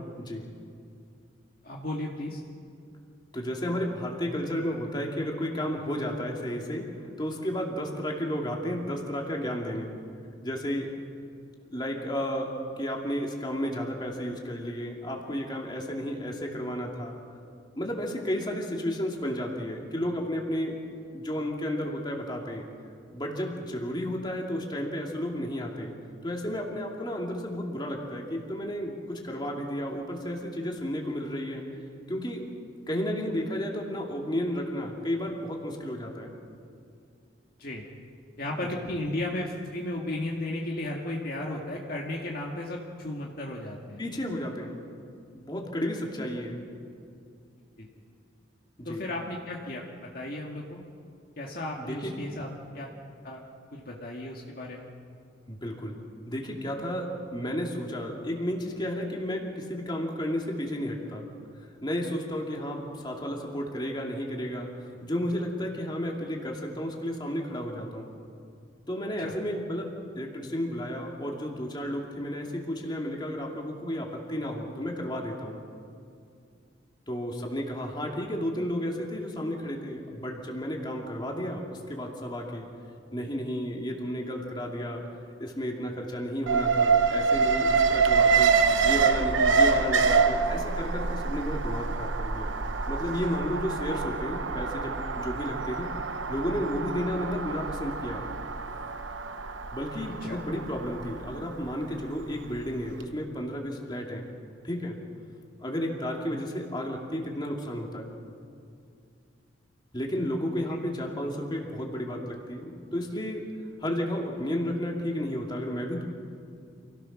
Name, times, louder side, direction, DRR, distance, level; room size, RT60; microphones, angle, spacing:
voice 1, 1.6-2.4 37.6-37.8 38.4-44.0 47.8-47.9 48.9-50.8 51.4-52.5 52.7-52.9 53.2-53.4 53.7-54.9 69.2-69.3 100.2-100.4, left 1 dB, 50° left, -1 dB, 2.0 m, -34 dB
voice 2, 3.3-6.9 7.2-9.9 10.4-10.9 11.7-12.5 12.8-17.2 17.7-22.7 23.1-25.9 26.2-31.6 32.1-32.4 32.9-36.3 44.0-44.8 45.3-46.6 48.8-49.0 51.8-52.1 55.5-56.0 56.3-61.2 61.8-64.7 65.0-68.0 68.9-69.9 70.2-75.6 77.1-82.7 83.1-85.0 85.4-88.5 88.8-92.5 92.9-95.9 96.3-98.3 99.7-104.3 104.6-105.0 105.6-108.1 109.9-113.4 113.8-116.0, equal, 25° left, 0 dB, 2.7 m, -32 dB
Alarm, 86.5-102.6 102.9-103.0, right 5 dB, 90° right, 1.0 m, -26 dB
28.0 x 17.5 x 6.2 m, 2.4 s
head